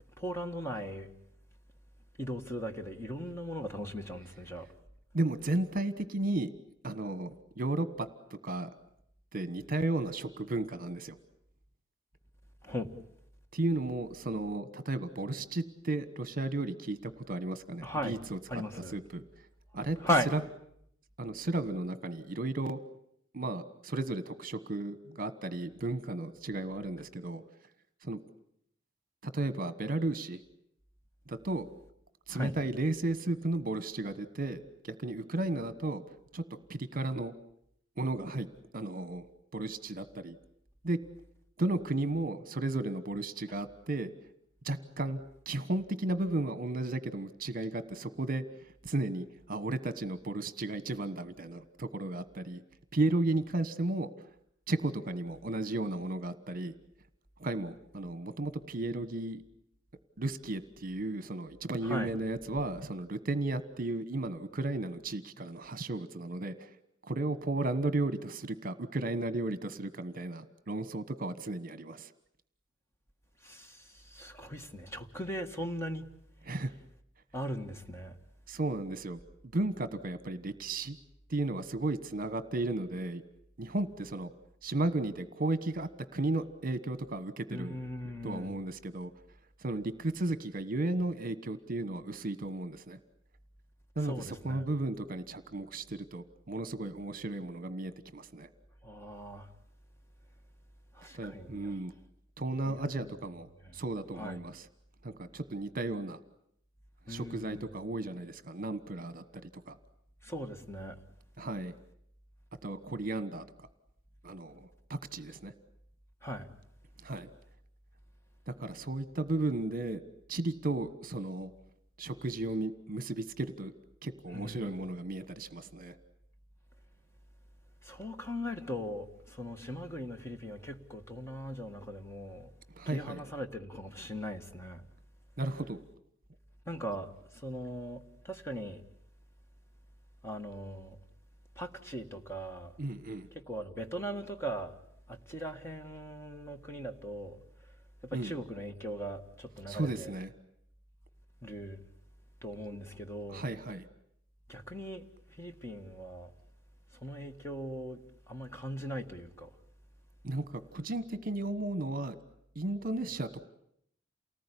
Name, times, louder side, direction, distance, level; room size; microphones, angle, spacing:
voice 1, 0.2-1.1 2.2-4.7 12.6-12.9 17.8-18.2 18.5-19.0 19.7-20.3 32.3-32.5 61.8-62.1 73.4-76.1 77.3-78.2 87.5-88.5 94.0-94.6 98.8-99.5 100.9-101.8 102.6-103.1 103.6-103.8 104.1-104.4 107.1-107.7 110.2-111.0 116.2-116.5 124.3-124.8 127.8-132.5 132.8-134.8 136.7-138.8 140.2-141.0 141.5-142.7 143.3-144.7 145.1-147.4 148.0-150.1 151.4-151.8 152.4-153.5 154.5-156.3 156.9-158.0 158.3-159.5, equal, 15° left, 1.6 m, -39 dB
voice 2, 5.1-6.5 6.8-8.7 9.3-11.1 13.5-18.6 18.9-19.2 19.7-20.0 20.3-20.4 21.2-22.8 23.3-27.4 28.0-28.2 29.2-30.4 31.3-31.7 32.3-36.0 36.3-36.4 36.7-37.3 38.0-38.5 38.7-39.2 39.5-40.4 40.8-41.0 41.6-44.1 44.6-45.2 45.4-48.4 48.8-52.6 52.9-54.1 54.7-56.7 57.4-59.4 60.2-66.8 67.0-72.1 76.5-76.7 78.5-79.2 79.5-81.0 81.3-83.2 83.6-84.3 84.6-87.8 88.2-89.1 89.6-93.0 93.9-98.5 101.1-101.9 102.4-103.5 103.7-104.6 105.0-106.2 107.1-109.8 111.4-111.7 112.6-113.4 114.2-115.5 117.0-117.3 118.5-120.0 120.3-121.5 122.0-123.7 124.0-126.0 132.7-133.2 135.4-135.8 142.8-143.3 148.1-148.3 149.7-150.3 153.3-153.8 160.2-162.2 162.5-163.4, right 2 dB, 45° right, 1.3 m, -34 dB
29.0 x 19.0 x 10.0 m
head